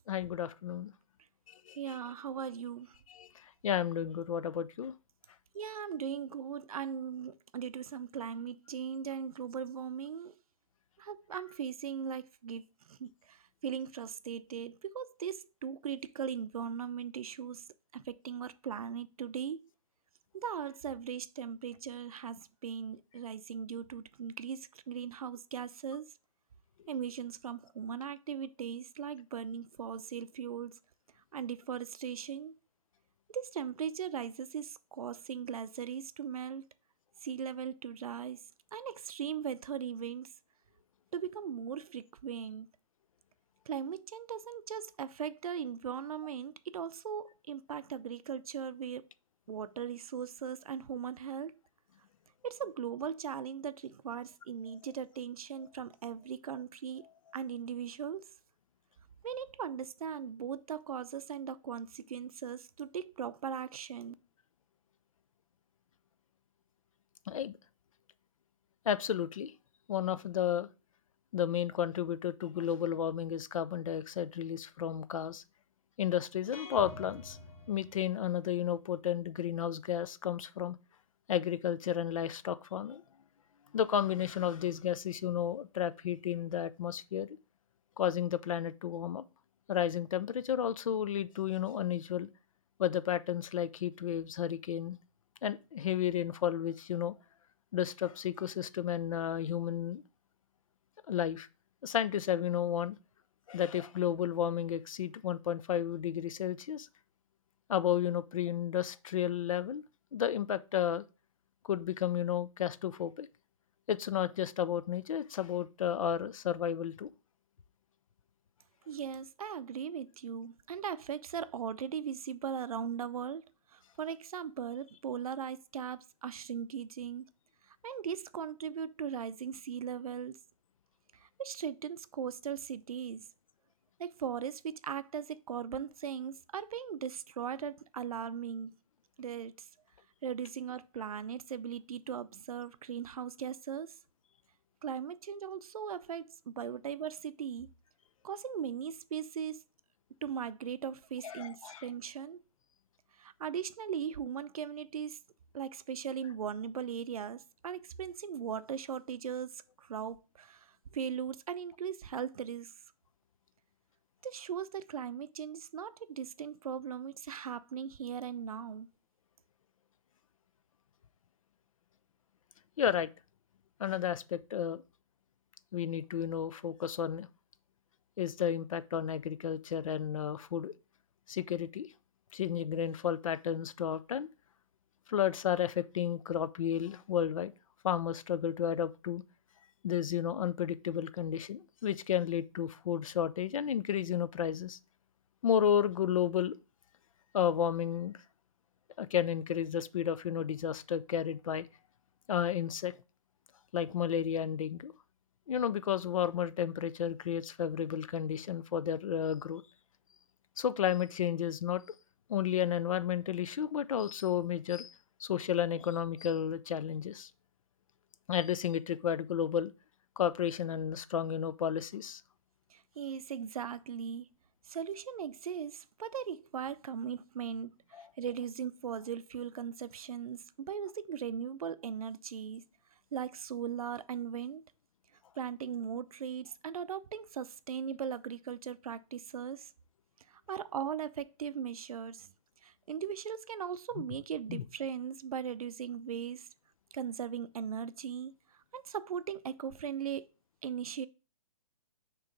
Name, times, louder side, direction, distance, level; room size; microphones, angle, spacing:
voice 1, 0.1-0.9 1.7-2.0 3.1-3.3 3.6-4.9 67.3-67.6 68.9-69.5 69.9-70.7 71.3-75.4 76.0-77.4 77.7-80.8 81.3-83.0 83.7-87.3 88.0-89.2 89.7-92.3 92.8-95.0 95.4-97.1 97.7-100.0 101.1-101.5 101.8-103.0 103.5-106.9 107.7-109.8 110.1-111.0 111.7-113.3 113.9-117.1 151.2-151.9 172.8-173.1 173.8-174.8 175.7-177.3 178.2-180.7 181.3-181.9 182.3-184.3 185.1-187.5 187.8-189.2 189.8-194.8 195.4-196.5 197.3-198.2 199.0-201.7 202.3-203.0 203.7-204.9 205.5-209.6 210.6-212.0 212.3-214.9 215.2-217.3 218.3-219.7 220.2-222.2 228.0-228.1 244.0-244.1 244.5-244.6, left 9 dB, 60° left, 0.5 m, -32 dB
voice 2, 1.8-2.9 5.5-10.3 11.0-17.6 17.9-19.7 20.3-26.1 26.9-30.8 31.3-32.6 33.3-36.7 37.2-38.4 38.7-40.3 41.1-42.7 43.7-49.1 49.5-51.5 52.4-57.0 57.3-58.3 59.2-64.1 118.9-123.4 123.7-127.2 127.8-130.4 131.4-133.3 134.0-138.7 139.2-139.7 140.2-144.0 144.8-147.7 148.2-149.6 150.2-152.4 153.2-155.2 155.5-162.7 164.2-168.9 222.7-224.3 224.7-227.7 228.2-232.6 233.1-234.6 235.4-239.7 240.3-242.3 242.6-246.5 246.9-248.3 248.7-250.3 250.6-251.1, right 8 dB, 75° right, 0.5 m, -39 dB
sound 1, 76.5-78.5, left 2 dB, 20° left, 1.9 m, -47 dB
6.5 x 3.1 x 5.1 m
hypercardioid pair, 160°, 19 cm